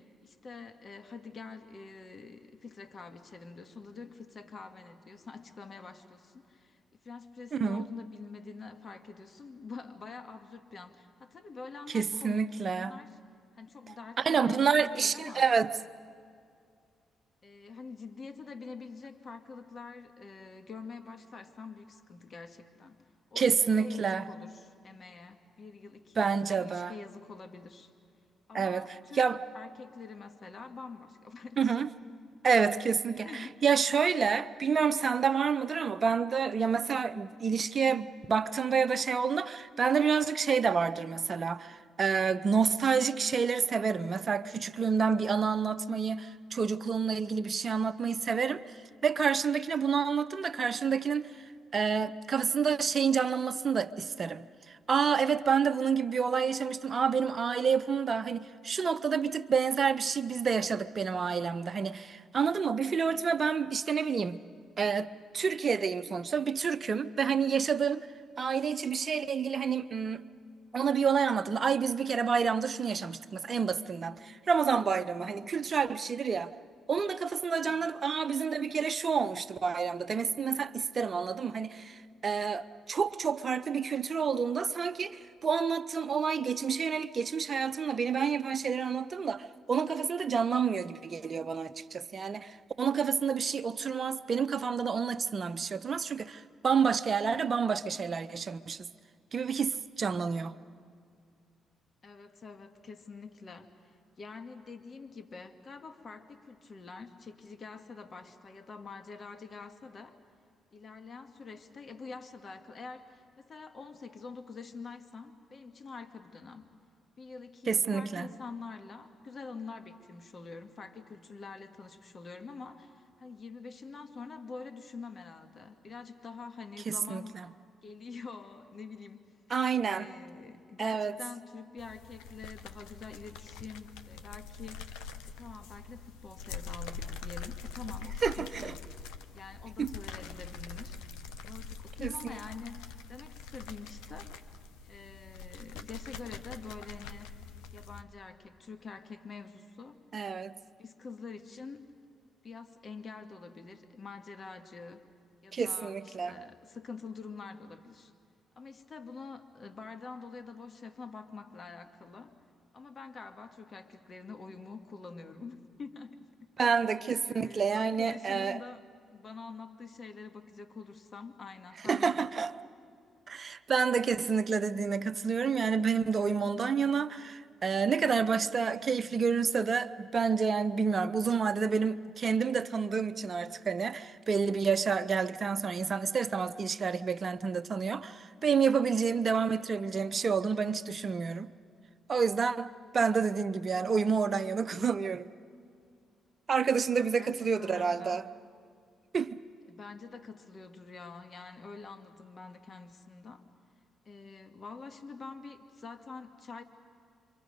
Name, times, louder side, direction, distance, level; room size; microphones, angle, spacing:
voice 1, 0.0-12.4 12.7-13.2 13.5-15.5 17.4-23.0 23.3-27.9 28.5-29.3 29.5-31.7 33.2-33.6 77.6-78.1 102.0-110.2 110.7-116.7 117.2-127.5 127.8-129.6 129.9-135.0 135.3-138.9 139.3-141.0 141.4-144.3 144.8-147.4 147.7-150.0 150.5-151.9 152.4-155.0 155.4-158.1 158.6-162.3 162.7-166.3 167.3-168.8 169.1-172.4 197.0-198.2 199.7-203.4 204.0-206.6, left 4 dB, 50° left, 1.4 m, -46 dB
voice 2, 7.5-7.9 11.9-13.0 14.2-15.7 23.4-24.3 26.2-26.9 28.5-29.4 31.6-31.9 32.4-48.6 49.0-51.3 51.7-64.4 64.8-68.1 68.4-70.2 70.7-76.5 76.9-98.9 99.3-100.5 117.7-118.3 126.9-127.4 129.5-130.1 130.8-131.2 138.2-138.8 139.8-139.9 142.0-142.3 150.1-150.6 155.5-156.3 166.6-168.6 171.8-172.5 173.3-191.5 192.1-195.3 196.5-198.2 199.1-199.4, right 6 dB, 50° right, 0.7 m, -29 dB
sound 1, 131.8-148.0, left 6 dB, 90° left, 0.7 m, -44 dB
27.5 x 24.0 x 5.3 m
supercardioid pair, 55°, 0 cm